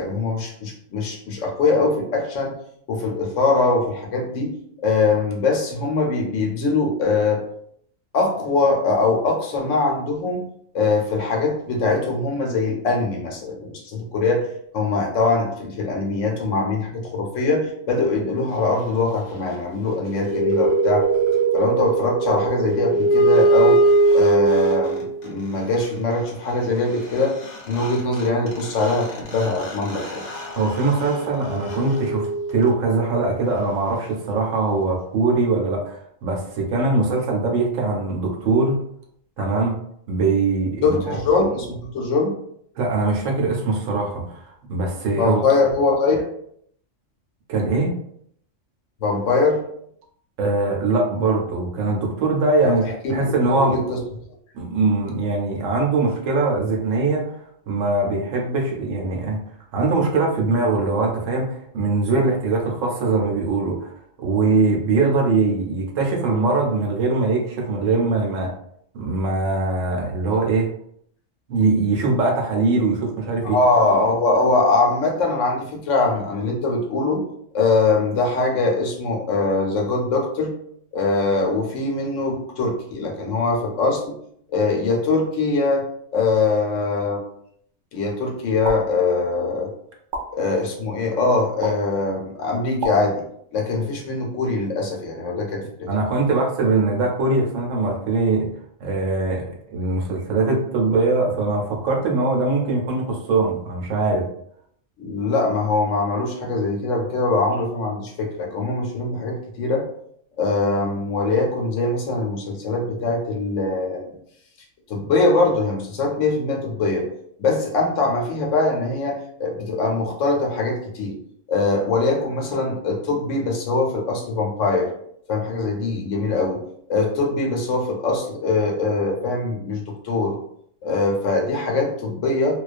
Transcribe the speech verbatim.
هم مش مش مش مش أقويا أوي في الأكشن وفي الإثارة وفي الحاجات دي، آمم، بس هم بي بيبذلوا آآ أقوى أو أقصى ما عندهم آآ في الحاجات بتاعتهم هم زي الأنمي مثلًا، المسلسلات الكورية هم طبعًا في في الأنميات هم عاملين حاجات خرافية، بدأوا ينقلوها على أرض الواقع كمان، يعملوا أنميات جميلة وبتاع، فلو أنت ما اتفرجتش على حاجة زي دي قبل كده أو آآ ما جاش في دماغك تشوف حاجة زي دي قبل كده، من وجهة نظري يعني تبُص عليها هتحبها أتمنى لك. هو في مسلسل انا كنت شفت له كذا حلقة كده، انا ما اعرفش الصراحة هو كوري ولا لا، بس كان المسلسل ده بيحكي عن دكتور. تمام. بي... دكتور جون، اسمه دكتور جون؟ لا انا مش فاكر اسمه الصراحة، بس هو فامباير هو طيب؟ كان ايه. فامباير؟ آه لا برضه كان الدكتور ده طب يعني احكِ لي تحس ان احكِ لي هو القصة. م- يعني عنده مشكلة ذهنية، ما بيحبش يعني عنده مشكلة في دماغه، اللي هو انت فاهم، من ذوي الاحتياجات الخاصة زي ما بيقولوا، وبيقدر ي- يكتشف المرض من غير ما يكشف، من غير ما ما, ما اللي هو ايه، ي- يشوف بقى تحاليل ويشوف مش عارف ايه. اه هو هو عامة أنا عندي فكرة عن عن اللي أنت بتقوله. آم، ده حاجة اسمه ذا جود دكتور، وفي منه تركي، لكن هو في الأصل آه، يا تركي يا آه، يا تركي يا آه، آه، اسمه إيه آه آه، أمريكي عادي، لكن مفيش منه كوري للأسف، يعني هو ده كانت فكرتي. انا كنت بحسب ان ده كوري، بس انت لما قلت لي آه، المسلسلات الطبية ففكرت ان هو ده ممكن يكون يخصهم، انا مش عارف. لا، ما هو ما عملوش حاجة زي كده قبل كده، ولو عملوا فما عنديش فكرة، لكن هم مشهورين بحاجات كتيرة. أم، وليكن زي مثلا المسلسلات بتاعت ال- الطبية، برضه هي مسلسلات مية في المية طبية، بس أمتع ما فيها بقى إن هي بتبقى مختلطة بحاجات كتير. أه، وليكن مثلا طبي بس هو في الأصل فامباير، فاهم؟ حاجة زي دي جميلة قوي. أه، طبي بس هو في الأصل أه، أه، فاهم، مش دكتور. أه، فدي حاجات طبية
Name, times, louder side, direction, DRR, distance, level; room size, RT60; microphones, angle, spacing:
voice 1, 0.0-2.5 2.9-4.5 4.8-7.4 8.1-10.5 10.7-14.5 14.7-21.1 21.5-23.8 24.1-27.3 27.7-30.2 39.4-39.5 40.8-42.3 45.2-46.2 49.0-49.6 52.6-54.0 73.4-77.2 77.5-80.5 80.9-84.2 84.5-85.8 86.1-87.2 87.9-89.7 90.3-93.2 93.5-95.9 105.0-109.9 110.4-114.1 114.9-117.1 117.4-121.2 121.5-124.9 125.3-126.6 126.9-130.3 130.8-132.6, left 3 dB, 75° left, 0 dB, 1.0 m, -22 dB
sound 1, 19.9-25.3 27.2-27.3 27.4-32.9, right 2 dB, 50° left, 0.5 m, -21 dB
voice 2, 30.6-38.8 39.4-39.7 40.1-41.0 42.8-45.4 47.5-47.9 50.4-52.8 53.1-53.8 54.5-57.3 57.7-59.4 59.7-63.9 64.2-68.5 68.9-70.7 71.5-73.6 95.9-98.5 98.8-99.4 99.7-104.3, right 3 dB, 80° right, 0 dB, 1.0 m, -21 dB
sound 2, 88.6-88.8 90.1-90.2 91.6-91.7 92.8-92.9, right 3 dB, 60° right, 0.5 m, -26 dB
2.3 x 2.2 x 2.4 m, 0.68 s
omnidirectional pair, 1.3 m